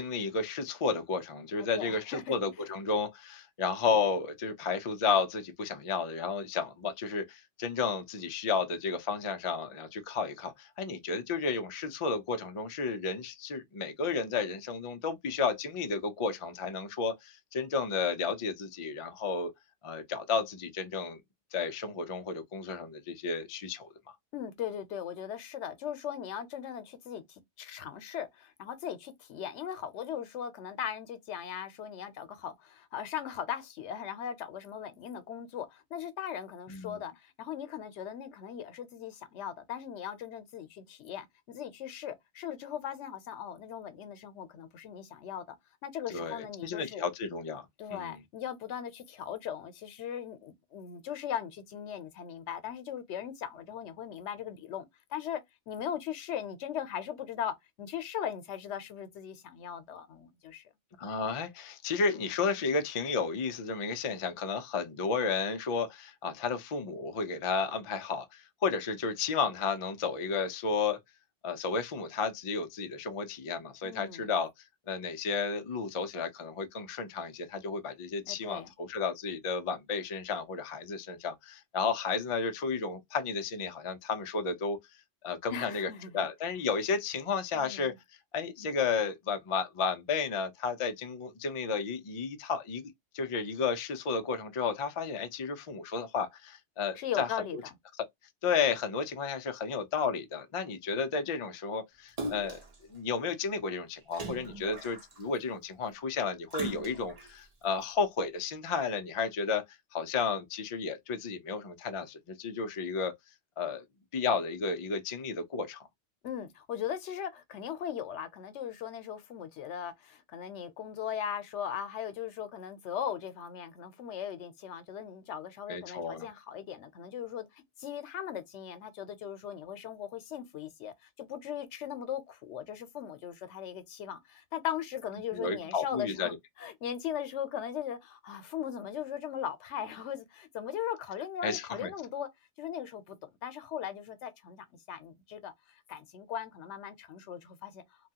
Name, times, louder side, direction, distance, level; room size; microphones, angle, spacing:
voice 1, 0.0-19.5 19.8-21.2 21.5-23.9 36.7-37.0 46.1-48.2 61.0-71.0 71.4-74.5 74.9-84.8 85.2-87.9 88.3-97.6 98.4-102.6 102.9-113.1 113.6-113.8 114.1-115.9 125.7-126.3 135.3-136.3 141.4-141.9, left 5 dB, 50° left, 0.3 m, -32 dB
voice 2, 1.7-2.3 24.3-45.4 45.8-47.0 47.8-54.9 55.1-60.6 73.8-74.3 78.3-78.7 85.5-86.3 87.5-88.0 97.0-97.6 116.2-136.3 136.6-142.3 142.6-145.5 145.9-147.8, left 9 dB, 90° left, 0.9 m, -39 dB
Splash splatter, 102.2-102.8 104.1-105.4 106.5-107.3 107.9-108.0, right 2 dB, 40° right, 0.8 m, -39 dB
3.0 x 2.3 x 2.7 m
omnidirectional pair, 1.2 m